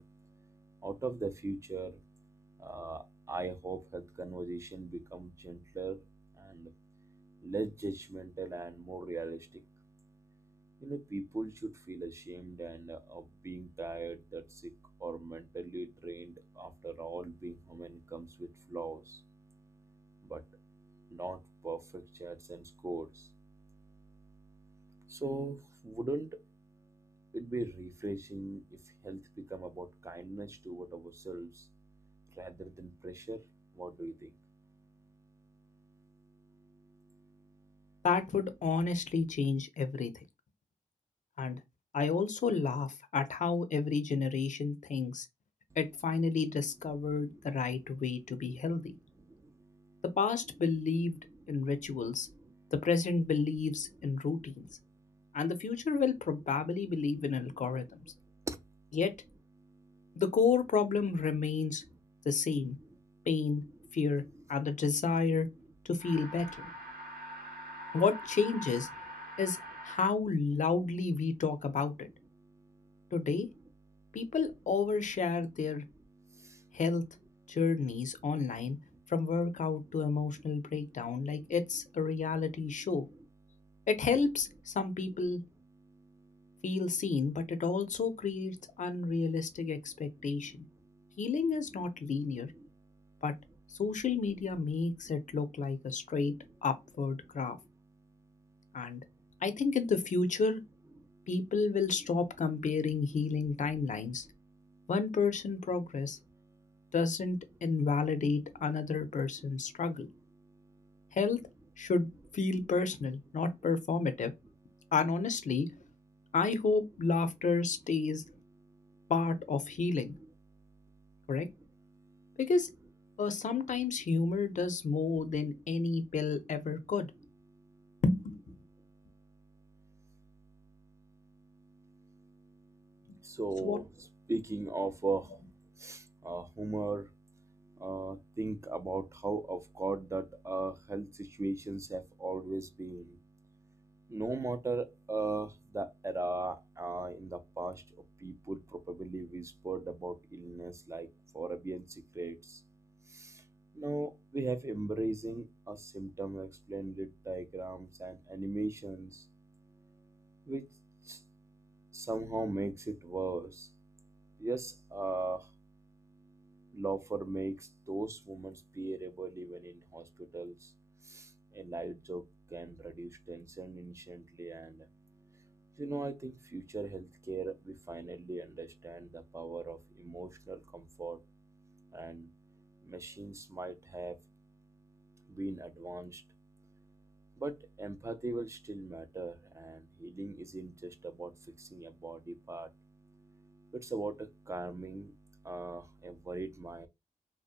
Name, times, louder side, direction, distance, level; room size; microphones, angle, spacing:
voice 1, 0.8-1.9 2.6-3.0 3.3-6.0 7.4-9.4 10.8-14.4 15.0-16.3 16.6-18.3 18.7-19.0 20.3-20.4 21.2-21.4 21.6-21.8 22.2-22.6 22.8-23.1 25.2-25.5 25.9-26.3 27.3-28.6 29.1-29.2 29.5-30.9 31.3-31.5 32.4-32.5 32.8-33.4 33.8-34.1 133.4-133.8 134.3-135.2 135.8-136.0 136.2-137.0 137.8-141.1 141.4-143.0 144.1-145.5 145.7-147.7 148.2-148.6 148.9-151.1 151.4-151.8 152.2-152.3 153.8-159.1 160.5-160.6 161.9-163.5 164.4-165.4 166.8-167.5 167.9-170.0 170.3-170.5 171.6-172.2 172.5-174.7 175.8-177.5 177.9-179.1 179.3-179.8 180.1-180.6 181.0-181.2 181.9-182.2 183.0-184.1 185.4-186.1 187.4-187.5 187.8-189.3 189.6-189.7 190.0-190.7 191.2-191.3 191.7-192.7 193.9-194.1 194.5-195.1 195.5-196.9, right 2 dB, 20° right, 0.4 m, -38 dB
voice 2, 38.0-40.1 41.4-41.6 41.9-45.3 45.8-48.8 50.2-51.2 51.5-52.3 52.7-54.7 55.3-57.8 58.9-59.1 60.2-61.8 62.3-62.8 63.3-63.6 63.9-64.2 64.5-65.5 65.9-66.7 67.9-68.9 69.4-72.1 73.1-73.5 74.1-75.8 76.7-77.0 77.5-78.8 79.1-83.1 83.9-85.4 86.6-90.7 91.2-92.5 93.2-93.3 93.7-96.3 96.6-97.6 98.7-99.0 99.4-100.6 101.3-104.3 104.9-106.2 106.9-110.1 111.1-111.4 111.8-112.1 112.3-114.3 114.9-115.7 116.3-118.2 119.1-120.1 121.3-121.5 122.4-122.7 123.2-127.1 128.0-128.4 133.6-133.8, left 4 dB, 60° left, 0.5 m, -31 dB
sound 1, 66.0-70.1, equal, 80° right, 0.9 m, -44 dB
2.7 x 2.1 x 2.4 m
cardioid pair, 70°, 15 cm